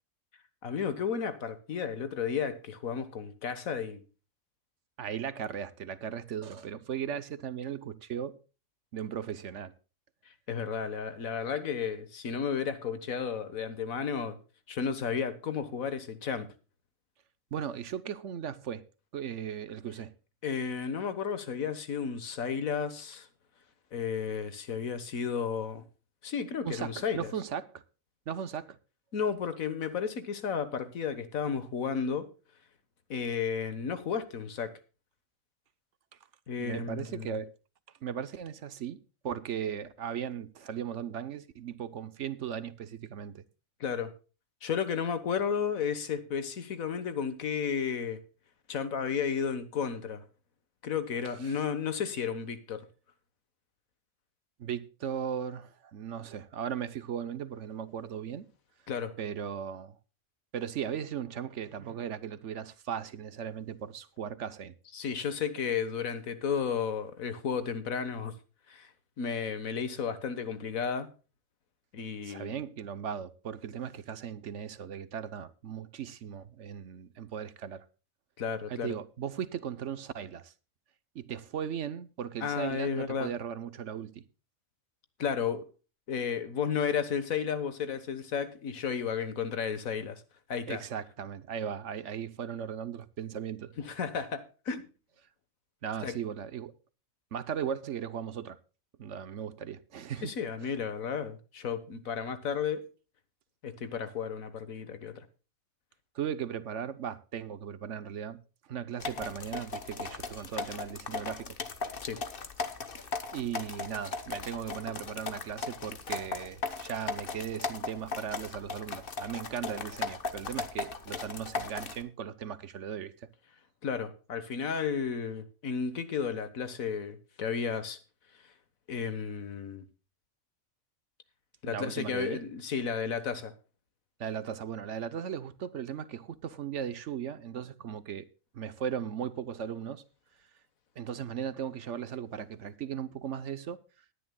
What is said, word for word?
Amigo, qué buena partida el otro día que jugamos con casa y... Ahí la carreaste, la carreaste duro, pero fue gracias también al cocheo de un profesional. Es verdad, la, la verdad que si no me hubieras coacheado de antemano, yo no sabía cómo jugar ese champ. Bueno, ¿y yo qué jungla fue eh, el que usé? Eh, no me acuerdo si había sido un Sylas, eh, si había sido... Sí, creo que Un era un sac, ¿no fue un Sylas. sac? ¿No fue un sac? No, porque me parece que esa partida que estábamos jugando, eh, no jugaste un sac. Me parece que, me parece que en esa sí, porque habían salido un montón de tanques y tipo confié en tu daño específicamente. Claro. Yo lo que no me acuerdo es específicamente con qué champ había ido en contra. Creo que era, no, no sé si era un Víctor. Víctor, no sé, ahora me fijo igualmente porque no me acuerdo bien, Claro, pero, pero sí, había sido un champ que tampoco era que lo tuvieras fácil necesariamente por jugar Kazain. sí, yo sé que durante todo el juego temprano me, me le hizo bastante complicada Sabía y enquilombado, porque el tema es que Kazain tiene eso, de que tarda muchísimo en, en poder escalar. claro, Ahí te claro. digo, vos fuiste contra un Sylas y te fue bien porque el Ah, Sylas es no te podía verdad. robar mucho la ulti. Claro, eh, vos no eras el Sylas, vos eras el Zac y yo iba en contra del Sylas. Ahí está. Exactamente, ahí va, ahí, ahí fueron ordenando los pensamientos. Nada, sí, Zac. bola. Igual- Más tarde igual si querés jugamos otra. Onda, me gustaría. Sí, sí, a mí la verdad, yo para más tarde estoy para jugar una partidita que otra. Tuve que preparar, va, tengo que preparar en realidad, una clase para mañana, viste que yo estoy con todo el tema del diseño gráfico. Sí. Y nada, me tengo que poner a preparar una clase porque ya me quedé sin temas para darles a los alumnos. A mí me encanta el diseño, pero el tema es que los alumnos se enganchen con los temas que yo les doy, ¿viste? Claro, al final, ¿en qué quedó la clase que habías, em, la La clase última que, que di, hab- sí, la de la taza. la de la taza. Bueno, la de la taza les gustó, pero el tema es que justo fue un día de lluvia, entonces como que me fueron muy pocos alumnos. Entonces mañana tengo que llevarles algo para que practiquen un poco más de eso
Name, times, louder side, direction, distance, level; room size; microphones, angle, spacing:
voice 1, 0.6-4.0 10.3-14.4 14.7-16.5 20.4-23.3 23.9-25.8 26.2-27.3 29.1-32.3 33.1-34.7 36.5-37.4 43.8-44.1 44.6-48.2 48.7-50.2 50.8-52.9 58.9-59.1 64.9-68.3 68.7-68.9 69.2-71.1 71.9-72.5 78.4-79.0 82.4-83.3 85.2-85.7 86.1-90.2 90.5-90.8 93.8-94.9 96.0-96.2 100.2-102.8 103.6-105.3 112.0-112.2 123.8-128.0 128.9-129.8 131.6-133.5, left 6 dB, 85° left, 1.7 m, -33 dB
voice 2, 5.0-8.4 8.9-9.7 17.5-18.8 19.1-20.1 26.6-27.8 28.3-28.8 36.6-37.5 38.0-43.4 51.4-51.6 54.6-58.5 59.2-59.9 60.5-64.7 72.2-77.9 78.7-80.5 81.1-84.2 90.7-93.7 95.8-96.7 97.3-98.6 99.0-100.3 100.6-100.7 106.1-108.4 108.7-111.6 112.9-123.3 131.6-132.4 134.2-138.2 138.5-140.0 141.0-143.8, right 8 dB, 65° right, 1.1 m, -37 dB
sound 1, 109.0-122.0, left 4 dB, 45° left, 1.3 m, -37 dB
19.0 x 10.0 x 2.3 m
omnidirectional pair, 1.4 m